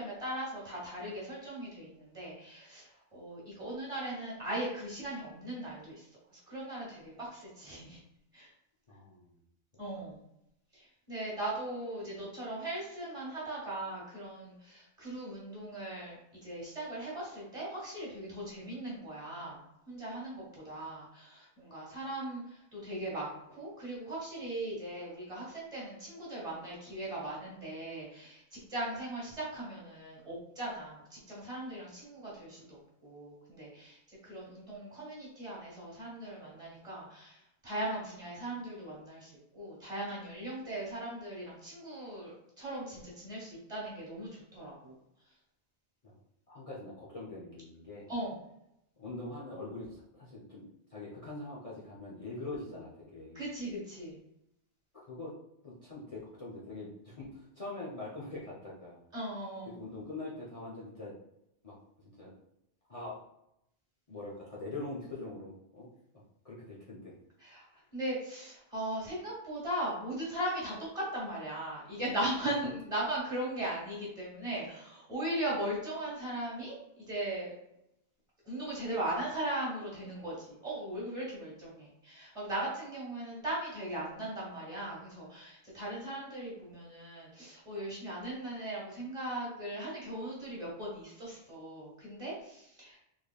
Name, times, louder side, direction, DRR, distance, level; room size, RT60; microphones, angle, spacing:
voice 1, 0.0-8.0 8.3-8.5 9.8-10.2 10.7-19.6 19.9-45.0 48.1-48.3 53.3-54.2 59.1-59.7 67.4-67.7 67.9-76.8 77.1-77.5 78.4-93.0, right 1 dB, 30° right, -6 dB, 1.5 m, -39 dB
voice 2, 8.9-9.4 9.9-10.0 46.0-46.2 46.5-48.1 49.0-53.4 54.9-55.3 55.6-59.0 59.7-61.2 61.6-62.3 62.9-63.2 64.1-65.9 66.4-67.2, left 2 dB, 40° left, -7 dB, 0.7 m, -43 dB
3.7 x 3.2 x 2.2 m, 0.81 s
omnidirectional pair, 1.1 m